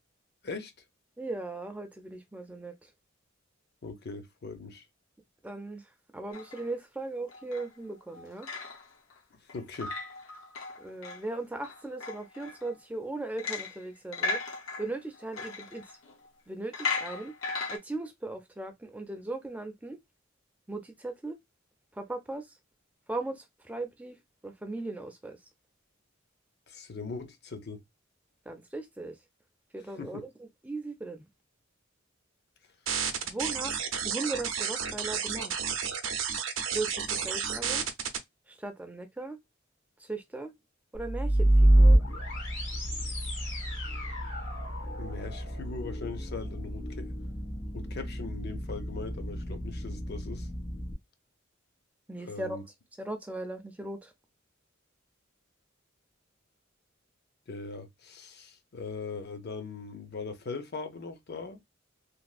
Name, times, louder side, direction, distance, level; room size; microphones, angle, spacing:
voice 1, 1.2-2.9 5.4-8.5 10.8-14.4 14.8-16.0 16.5-17.3 17.7-20.0 20.7-21.4 21.9-22.6 23.1-24.2 24.4-25.4 28.5-29.2 29.7-30.3 30.6-31.3 33.2-33.8 34.0-35.6 36.7-37.9 38.5-39.4 40.0-40.5 40.9-42.0 52.1-52.6 53.0-54.1, right 2 dB, 10° right, 0.4 m, -38 dB
voice 2, 3.8-4.9 9.5-9.9 26.7-27.8 30.0-30.2 45.0-47.1 47.7-50.5 52.2-52.6 57.5-61.6, left 4 dB, 55° left, 0.6 m, -40 dB
sound 1, 6.3-6.7 7.3-7.7 8.1-9.1 9.5-11.2 11.6-12.7 13.4-13.8 14.1-16.3 16.7-17.8, left 4 dB, 90° left, 0.8 m, -36 dB
sound 2, 32.9-38.2, right 7 dB, 75° right, 0.6 m, -31 dB
sound 3, 40.9-50.9, right 1 dB, 70° left, 1.4 m, -27 dB
3.3 x 2.3 x 2.4 m
head